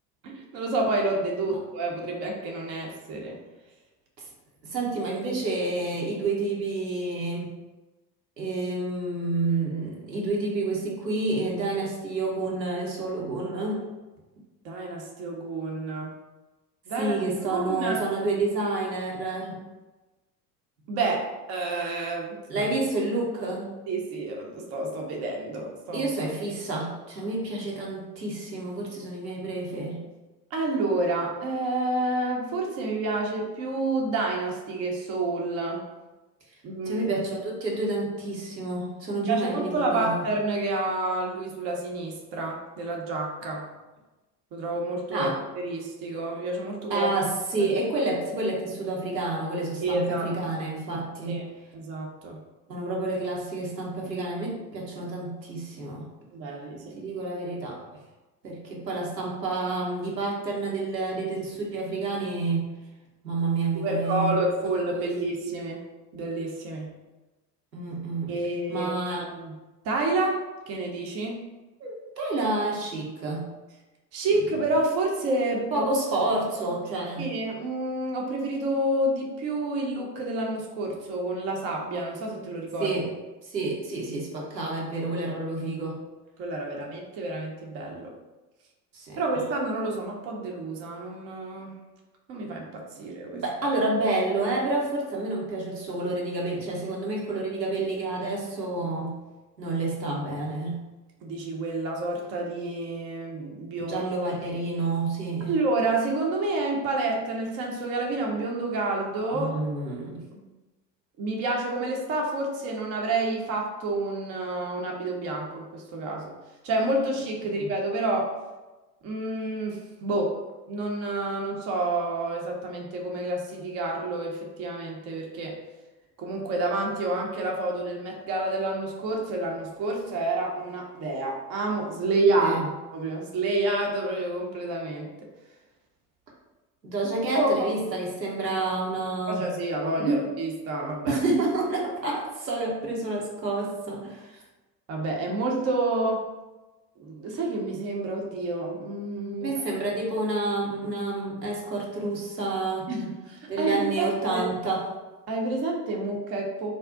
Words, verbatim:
Non lo so, poi l'ho dedotto, eh, potrebbe anche non essere. Senti, ma invece i due tipi, ehm, i due tipi questi qui, eh, Dynasty Yokun e Solokun, Dynasty Okun. sì, che Dynasty sono, Okun. sono due designer. Beh, eh, L'hai visto il look? sì, sì, eh, sto, sto vedendo. Io sto... sono fissa, cioè a me piace tantissimo, forse sono i miei prefe. Allora, eh, forse mi piace più Dynasty che Soul. Cioè mi Mm, piacciono tutti e due tantissimo, sono mi piace gemelli molto la proprio. pattern che ha lui sulla sinistra della giacca. Lo trovo molto Ah, caratteristico. Mi piace molto quella ah sì, pattern. e quello è, quello è tessuto africano, quelle sono Sì, stampe esatto. africane, infatti. Sì, esatto. Sono proprio le classiche stampe africane, a me piacciono tantissimo, Belli, sì. ti dico la verità, perché poi la stampa di pattern del- dei tessuti africani, mamma mia, mi Super piace un colorful, sacco. bellissimi, bellissimi. Mm, mm. E Ma Tyla, che ne dici? Kayla è chic, Chic, però forse poco sforzo, cioè, sì, mm, ho preferito di più il look dell'anno scorso con la sabbia, non so se te lo ricordi. sì, sì, sì, sì, spaccava, è vero, quello era proprio figo. Quello era veramente, veramente bello. Sì. Però quest'anno non lo so, ma un po' delusa, non, non mi fa impazzire Beh, questo. allora bello, eh, però forse a me non piace il suo colore di capelli, cioè secondo me il colore di capelli che ha adesso non le sta bene. Dici quella sorta di Giallo biondo. vanerino, sì. Allora, secondo me è in palette, nel senso che alla fine è un biondo caldo. Mm. Mi piace come le sta, forse non avrei fatto un, un abito bianco in questo caso. Cioè, è molto chic, ti ripeto, però, mm, boh, non, non so esattamente come classificarlo effettivamente, perché comunque davanti ho anche la foto del Met Gala dell'anno scorso e l'anno scorso era una dea. Amo, sleiato Sì. proprio, sleiato proprio completamente. Doja Cat l'hai Oh, vista che sembra una... cosa sì, la voglia, l'ho vista, vabbè. una pazza che ha preso una scossa. Vabbè, è molto... Sai che mi sembra, oddio? A Mm, me sembra tipo una, una escort russa degli Hai anni presente, Ottanta. hai presente Mucca e Poppa?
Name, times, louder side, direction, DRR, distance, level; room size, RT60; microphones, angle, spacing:
voice 1, 0.2-3.4 14.6-16.1 16.9-17.1 17.5-18.0 20.9-22.7 23.9-26.1 30.5-35.8 36.6-37.1 39.2-43.7 44.5-45.3 45.5-47.1 47.5-47.7 49.8-50.3 51.3-51.4 51.7-52.4 56.3-56.9 63.7-65.8 66.1-66.9 68.3-68.9 69.2-69.6 69.8-71.4 74.1-75.9 76.6-76.7 77.2-82.9 86.4-88.1 89.2-91.7 92.3-93.4 101.2-104.0 105.5-109.5 110.3-110.4 111.2-116.3 116.6-118.4 119.0-120.4 120.7-125.6 126.2-132.6 132.9-135.1 137.3-137.5 139.3-141.2 144.9-146.2 147.0-149.5 152.9-154.4 155.3-156.7, right 2 dB, 30° right, 0 dB, 0.6 m, -29 dB
voice 2, 4.6-7.5 8.4-13.8 17.0-19.6 22.5-23.7 25.9-30.0 36.9-40.2 45.1-45.4 46.9-51.4 52.7-56.1 57.0-57.8 58.4-62.7 63.2-64.4 64.9-65.1 67.7-68.3 68.7-69.2 71.8-73.5 75.7-77.3 82.8-83.1 83.4-86.0 88.9-89.2 93.3-99.2 99.6-100.8 103.8-105.6 109.3-110.3 117.4-117.7 132.4-132.7 136.8-139.5 140.0-140.2 141.1-144.4 149.4-152.9 153.5-154.8, right 2 dB, 85° right, -3 dB, 0.7 m, -29 dB
2.5 x 2.0 x 3.4 m, 1.1 s
figure-of-eight pair, 70°, 49 cm